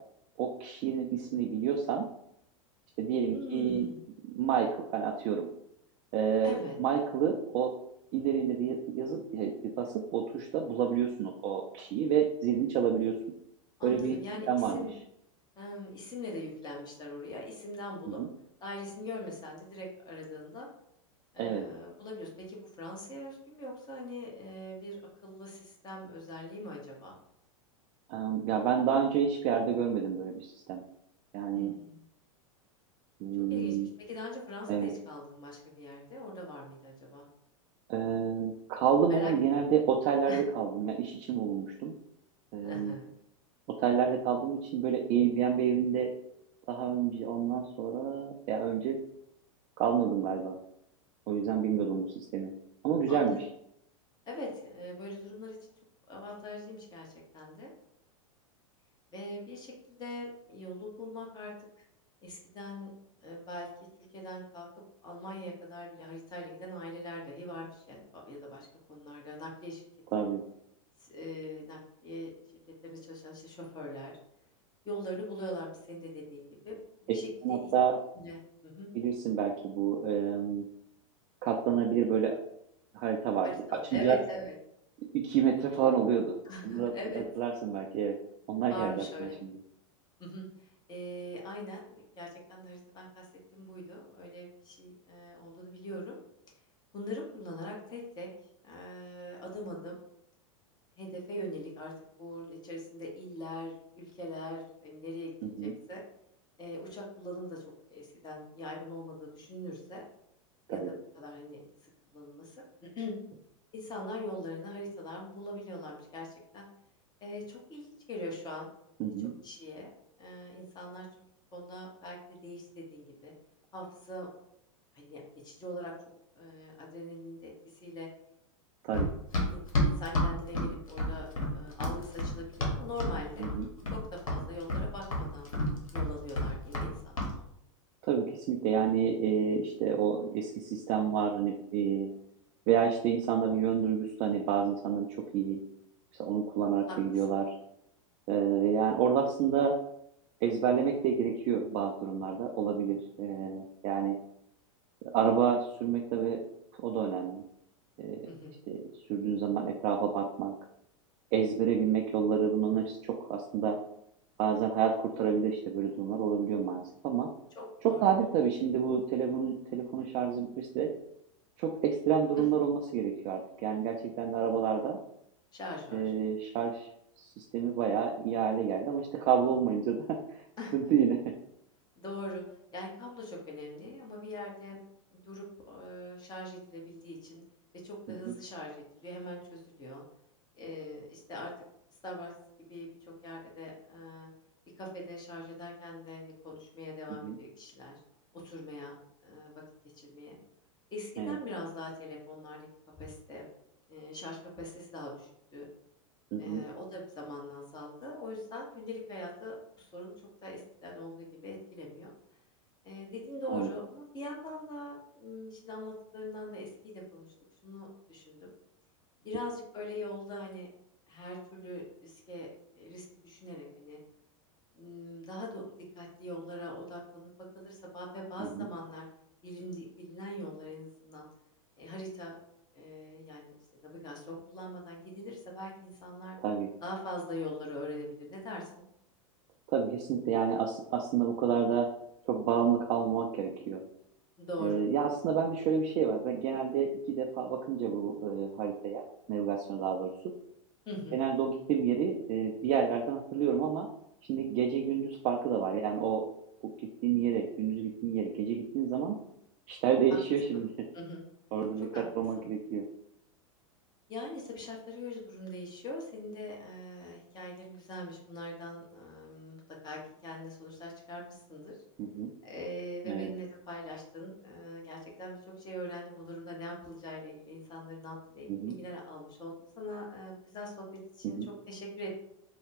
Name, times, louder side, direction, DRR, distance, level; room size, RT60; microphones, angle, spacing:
voice 1, 0.4-2.0 3.0-3.9 4.3-5.5 6.1-7.7 8.1-13.1 13.8-14.2 14.5-14.9 18.1-18.3 21.4-21.6 28.1-30.8 31.3-31.7 33.2-33.9 34.7-34.9 37.9-41.9 42.5-43.0 43.8-46.1 46.7-49.0 49.8-50.6 51.3-52.5 52.8-53.4 70.1-70.4 77.4-78.0 78.9-80.7 81.4-82.4 82.9-83.5 83.9-84.2 85.2-86.4 86.6-88.2 88.5-89.5 105.4-105.7 110.7-110.9 119.0-119.3 128.8-129.1 133.4-133.7 138.0-142.1 142.7-145.1 145.3-145.6 146.2-147.5 148.3-149.7 150.4-154.2 155.0-156.4 156.8-157.4 158.0-158.3 158.7-158.8 159.1-160.5 161.3-163.8 164.4-167.3 168.0-170.9 171.6-175.0 175.9-176.9 177.2-180.4 180.7-181.3 188.1-188.2 197.2-197.4 201.2-201.4 206.3-206.6 213.5-213.7 228.4-228.7 236.4-236.7 239.7-241.9 242.3-243.8 244.6-249.0 249.3-250.1 251.1-253.9 254.3-256.2 257.0-259.2 259.7-260.7 261.5-262.8 272.0-272.3 273.1-273.3 278.5-278.7 281.2-281.5, right 8 dB, 40° right, 2 dB, 0.5 m, -29 dB
voice 2, 3.3-4.0 6.4-6.8 13.8-14.9 15.6-18.2 18.6-20.7 21.3-27.1 31.5-32.0 33.5-37.3 39.1-39.3 40.3-40.4 42.6-43.1 53.1-53.4 54.3-55.6 56.1-57.7 59.1-61.5 62.2-62.9 63.2-63.7 64.1-64.7 65.0-69.8 70.2-70.3 71.0-72.3 72.8-74.2 74.8-77.7 78.1-78.4 78.6-78.9 83.4-84.5 86.4-87.2 88.7-89.4 90.2-93.3 93.5-96.2 96.9-98.3 98.6-100.0 101.0-101.9 102.2-106.0 106.6-107.6 107.9-110.0 110.7-110.8 111.2-111.7 112.1-113.2 113.7-116.7 117.2-118.7 119.4-119.9 120.2-121.1 121.5-122.2 122.4-123.3 123.7-124.3 124.9-125.9 126.3-127.5 127.8-128.1 129.4-133.5 133.9-135.5 135.9-137.3 146.9-147.3 158.2-158.6 167.5-168.1 172.4-172.5 175.5-176.1 180.6-180.7 182.0-182.4 182.7-184.8 185.1-187.4 187.8-190.0 190.5-191.5 192.0-192.3 192.7-192.9 193.2-194.3 194.8-198.0 198.3-198.9 199.2-199.5 199.9-200.4 200.9-202.7 203.0-203.5 203.9-205.7 206.4-210.1 210.4-212.1 212.8-217.3 217.6-218.5 219.2-220.7 221.1-222.5 222.8-224.0 224.7-225.6 225.9-227.3 227.5-229.0 229.4-231.3 231.8-232.4 232.7-236.4 236.8-238.8 244.4-244.8 250.9-251.2 260.5-260.6 260.9-261.2 261.9-262.0 262.3-262.5 264.1-271.8 272.4-281.4 281.7-282.1, left 1 dB, 25° left, -2 dB, 1.2 m, -42 dB
Run, 128.9-133.2 133.4-134.0 134.3-136.9 137.2-137.3, left 1 dB, 85° left, 1.1 m, -30 dB
4.1 x 2.3 x 3.4 m, 0.74 s
hypercardioid pair, 100°, 17 cm